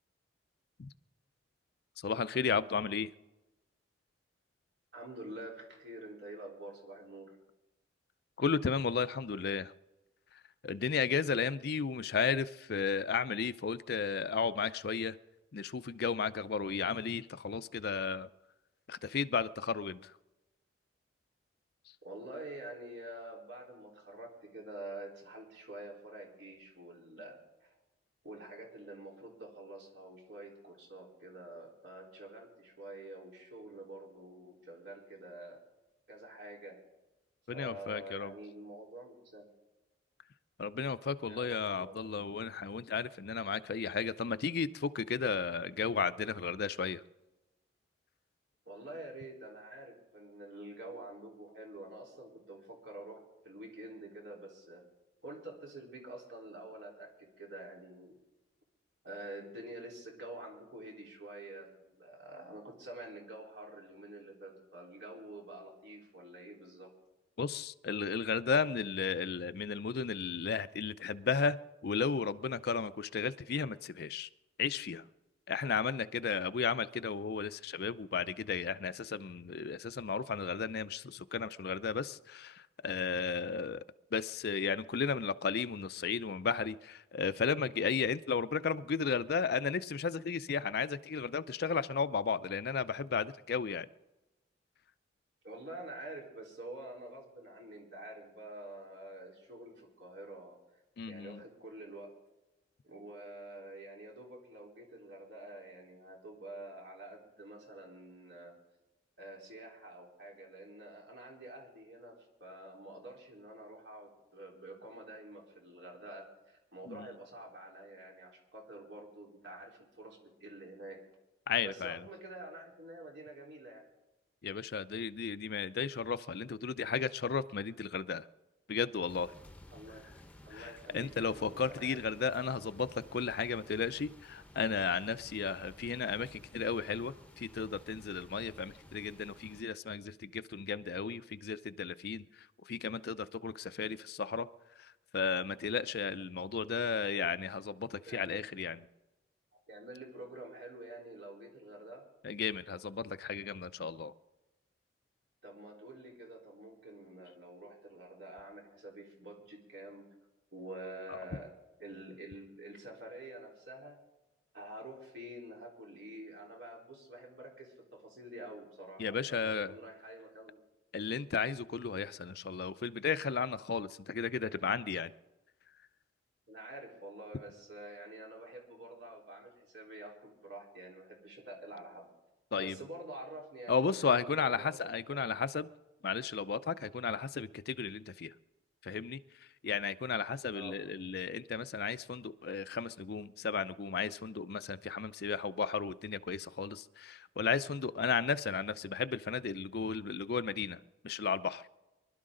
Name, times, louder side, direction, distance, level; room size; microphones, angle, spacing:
voice 1, 2.0-3.1 8.4-9.7 10.6-15.2 15.5-18.3 18.9-20.1 37.5-38.3 40.6-47.0 67.4-71.6 71.8-74.3 74.6-75.1 75.5-83.8 84.1-93.9 101.0-101.4 116.9-117.1 121.5-122.0 124.4-128.3 128.7-129.3 130.5-142.3 142.7-144.5 144.8-148.9 152.2-154.1 169.0-169.8 170.9-175.1 182.5-182.7 183.7-185.7 186.0-188.3 188.8-189.2 189.6-201.7, left 6 dB, 60° left, 0.5 m, -34 dB
voice 2, 4.9-7.4 22.0-27.7 28.2-35.6 36.1-36.8 37.5-39.5 41.3-42.3 48.7-54.8 55.2-58.1 59.0-66.9 95.4-100.6 101.1-102.1 102.8-108.6 109.2-121.0 121.6-123.8 129.7-130.1 130.4-132.0 148.1-148.4 149.7-152.0 155.4-160.1 160.5-161.5 161.8-164.0 164.5-170.6 176.5-182.1 182.6-185.2 190.5-190.8, right 1 dB, 65° right, 3.9 m, -48 dB
sound 1, 129.1-139.6, left 1 dB, 10° left, 0.9 m, -56 dB
24.0 x 12.0 x 3.8 m
head